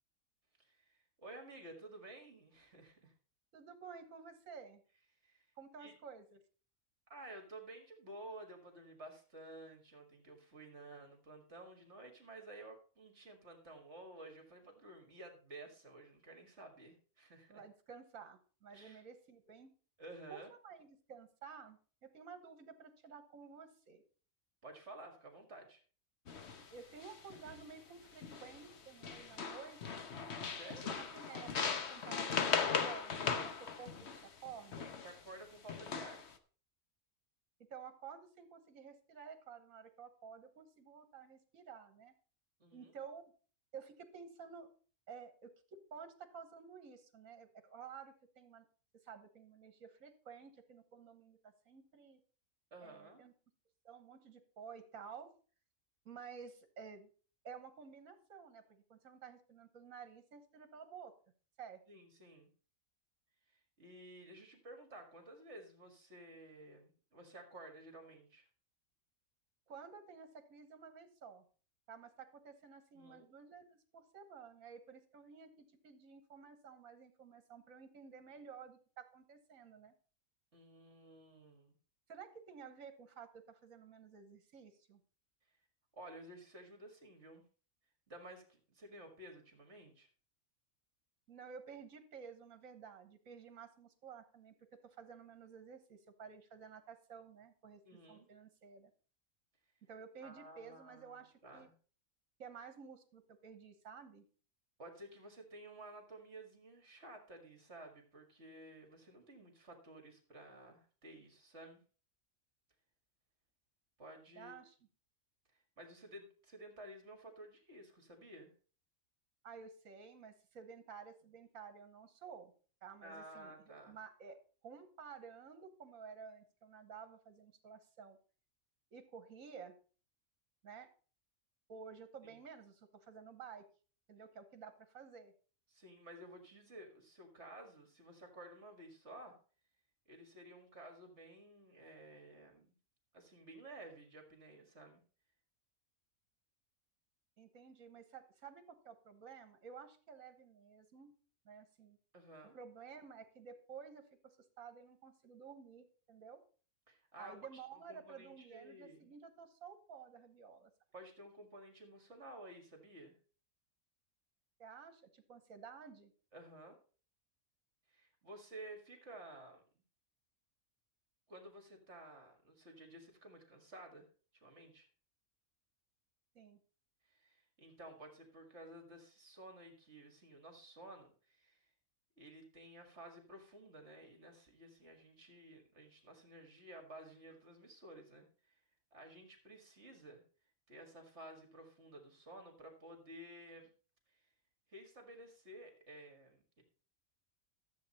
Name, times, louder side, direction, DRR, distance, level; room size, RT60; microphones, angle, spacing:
voice 1, 0.6-3.1 5.2-5.5 5.8-5.9 7.1-17.6 18.7-19.0 20.0-20.5 24.6-25.8 30.5-31.1 35.0-36.2 42.6-42.9 52.7-53.2 61.9-62.5 63.5-68.5 72.9-73.3 80.5-81.7 85.9-87.5 88.1-90.1 97.9-98.3 100.2-101.7 104.8-111.8 114.0-114.6 115.5-118.5 123.0-124.0 132.2-132.4 135.7-139.4 140.1-142.7 143.1-145.0 152.1-152.6 156.9-159.1 160.9-163.2 166.3-166.8 167.9-169.6 171.3-174.1 174.3-174.9 177.0-181.7 182.2-188.6 188.9-190.2 190.7-193.7 194.1-194.3 194.7-196.6, right 1 dB, 50° right, 4 dB, 2.2 m, -54 dB
voice 2, 3.5-4.8 5.5-6.4 17.5-19.7 20.3-24.0 26.7-30.1 30.9-34.9 37.7-42.1 42.7-43.2 43.7-44.7 45.1-48.7 49.0-52.2 52.8-53.3 53.8-55.3 56.0-57.1 57.4-61.1 61.6-61.8 69.7-71.4 71.9-79.9 82.1-85.0 91.3-94.5 94.8-97.8 98.1-98.9 99.9-101.7 102.4-104.2 114.3-114.8 119.4-122.5 122.8-123.5 123.9-124.4 124.6-128.2 128.9-129.7 130.6-130.9 131.7-133.7 134.1-135.3 147.4-151.1 151.4-152.0 152.5-156.4 157.2-160.7 164.6-166.1 176.3-176.6, right 6 dB, 70° right, 9 dB, 1.6 m, -53 dB
sound 1, 26.3-26.6 27.0-27.6 28.2-28.8 29.0-35.2 35.7-36.3, left 6 dB, 55° left, 1.2 m, -38 dB
13.5 x 7.6 x 4.2 m, 0.39 s
omnidirectional pair, 1.5 m